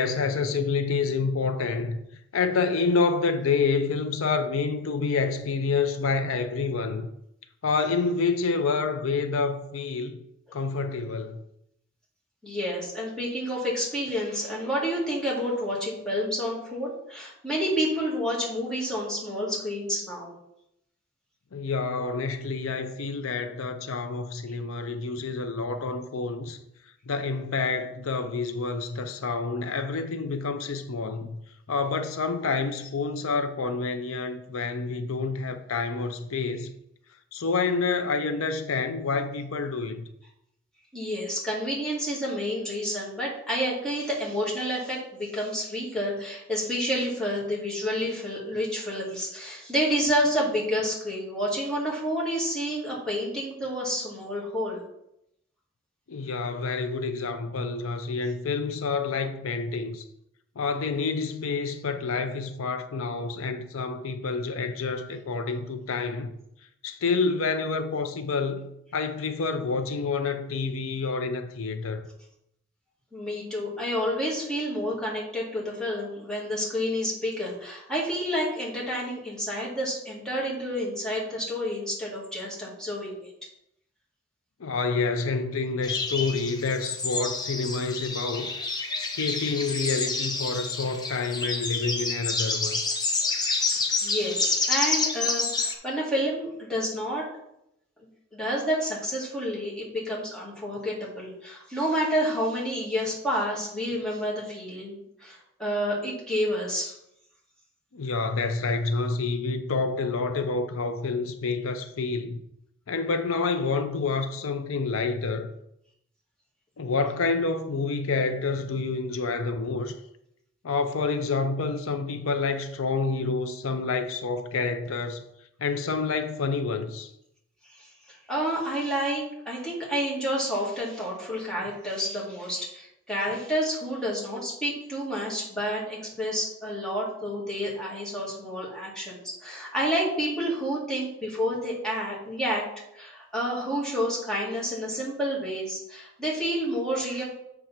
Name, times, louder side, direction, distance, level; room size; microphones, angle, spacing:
voice 1, 0.0-2.0 2.3-7.1 7.6-10.2 10.5-11.4 21.5-26.6 27.1-31.4 31.7-36.7 37.3-40.1 56.1-60.0 60.6-66.3 66.8-72.0 84.6-88.5 89.0-92.8 107.9-112.4 112.9-115.5 116.8-119.9 120.6-125.2 125.6-127.1, left 4 dB, 90° left, 0.6 m, -28 dB
voice 2, 12.4-20.4 40.9-54.8 73.1-83.3 94.0-97.3 98.3-106.9 127.8-142.7 142.9-147.2, equal, 5° left, 1.9 m, -29 dB
sound 1, 85.8-95.7, left 3 dB, 20° left, 0.6 m, -28 dB
7.7 x 3.4 x 5.7 m
head